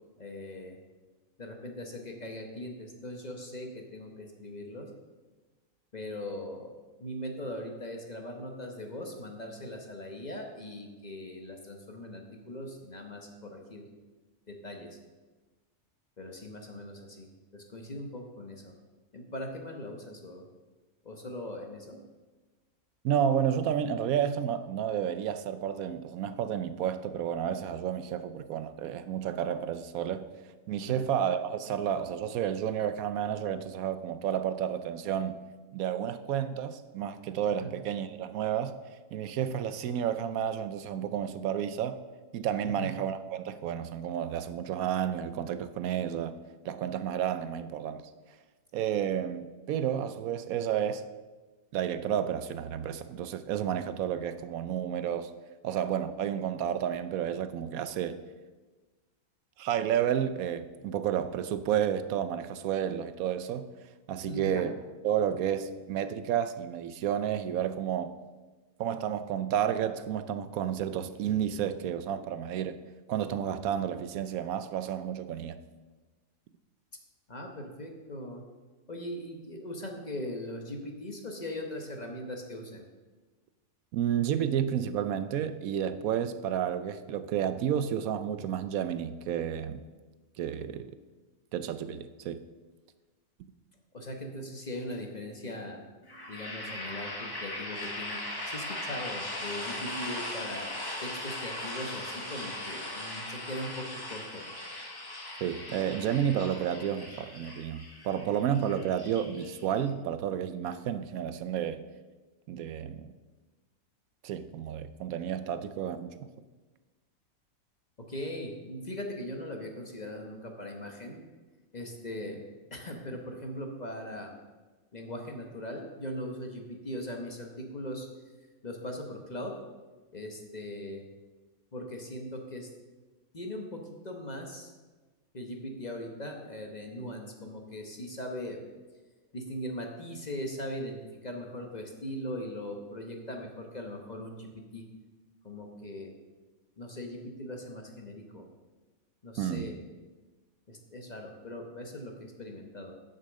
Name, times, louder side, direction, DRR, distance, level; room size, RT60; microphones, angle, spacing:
voice 1, 0.2-0.8 1.4-4.9 5.9-6.7 7.0-13.9 14.5-14.9 16.2-18.7 19.1-20.4 21.0-22.0 30.9-31.1 37.6-37.7 42.8-42.9 64.2-64.6 77.3-78.4 78.9-82.8 93.9-95.8 96.3-100.7 101.0-104.4 118.1-121.2 121.7-122.4 122.7-124.3 124.9-128.1 128.6-129.5 130.1-131.0 131.7-132.7 133.3-134.7 135.3-138.6 139.3-144.8 145.4-146.1 146.8-148.5 149.2-149.8 150.7-152.9, left 1 dB, 30° left, 2 dB, 1.1 m, -40 dB
voice 2, 23.0-30.3 30.7-35.4 35.7-38.8 39.1-42.0 42.3-46.3 46.6-48.1 48.7-51.0 51.7-55.3 55.6-58.2 59.6-63.7 64.1-64.7 65.0-68.1 68.8-72.8 73.1-75.6 83.9-89.8 90.4-90.9 91.5-92.4 105.4-111.8 112.5-113.1 114.2-116.1 149.4-149.7, right 9 dB, 80° right, 12 dB, 1.0 m, -31 dB
sound 1, 96.1-109.9, left 1 dB, 15° left, 1.3 m, -39 dB
9.3 x 6.8 x 6.4 m, 1.3 s
omnidirectional pair, 1.5 m